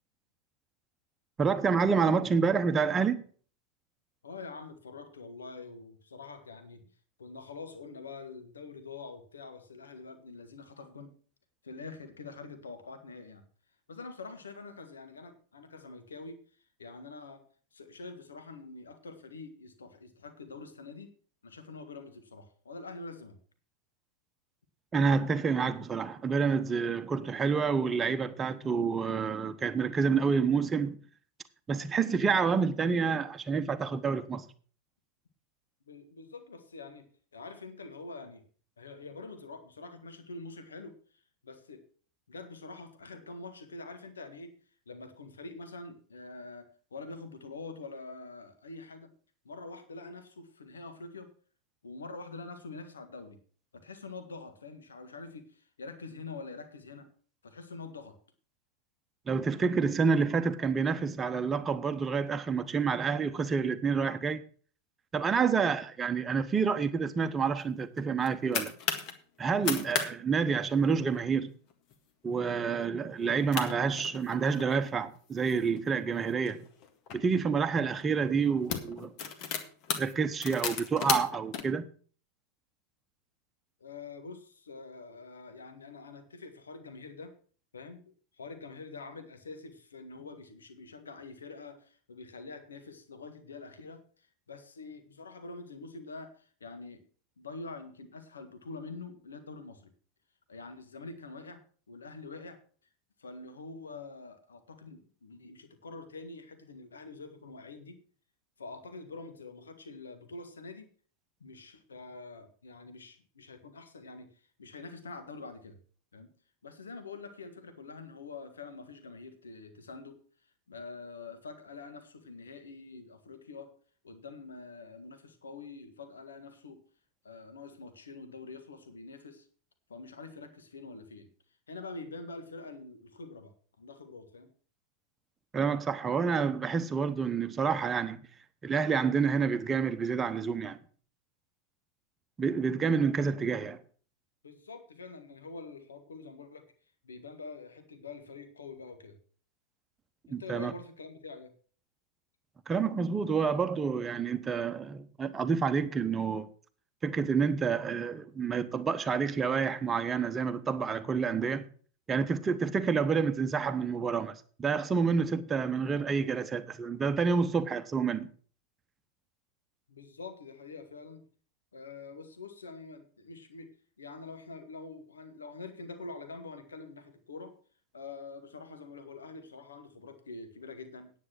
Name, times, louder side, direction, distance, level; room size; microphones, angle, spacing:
voice 1, 1.4-3.2 24.9-31.0 31.7-34.4 59.3-64.4 65.1-68.7 69.4-71.5 72.2-76.6 77.1-79.1 80.0-81.9 135.5-138.2 138.6-140.8 142.4-143.8 150.3-150.7 152.7-156.5 157.0-161.6 162.1-168.3, right 5 dB, 20° right, 1.0 m, -28 dB
voice 2, 4.2-6.9 7.2-11.1 11.6-13.4 13.9-16.4 16.8-17.4 17.7-21.1 21.4-23.4 35.9-37.1 37.3-38.4 38.8-41.0 41.4-41.8 42.3-44.5 44.8-49.1 49.4-51.3 51.8-53.4 53.7-57.1 57.4-58.1 69.7-69.8 83.8-87.3 87.7-97.0 97.4-99.9 100.5-101.6 101.9-102.6 103.2-108.0 108.6-110.9 111.4-114.3 114.6-115.8 116.1-116.3 116.6-120.2 120.7-123.7 124.0-126.8 127.2-129.5 129.9-131.3 131.7-134.5 144.4-146.6 147.0-149.2 150.3-151.5 169.9-171.2 171.7-177.5 177.9-181.1, left 3 dB, 70° left, 1.6 m, -45 dB
sound 1, 68.0-69.1 69.5-70.1 70.3-70.4 70.8-71.1 71.7-71.9 72.4-72.5 73.2-73.3 73.5-74.7 75.3-77.2 77.9-78.1 78.4-81.6, left 7 dB, 40° left, 1.8 m, -35 dB
10.0 x 8.3 x 6.2 m
figure-of-eight pair, 90°, 0 cm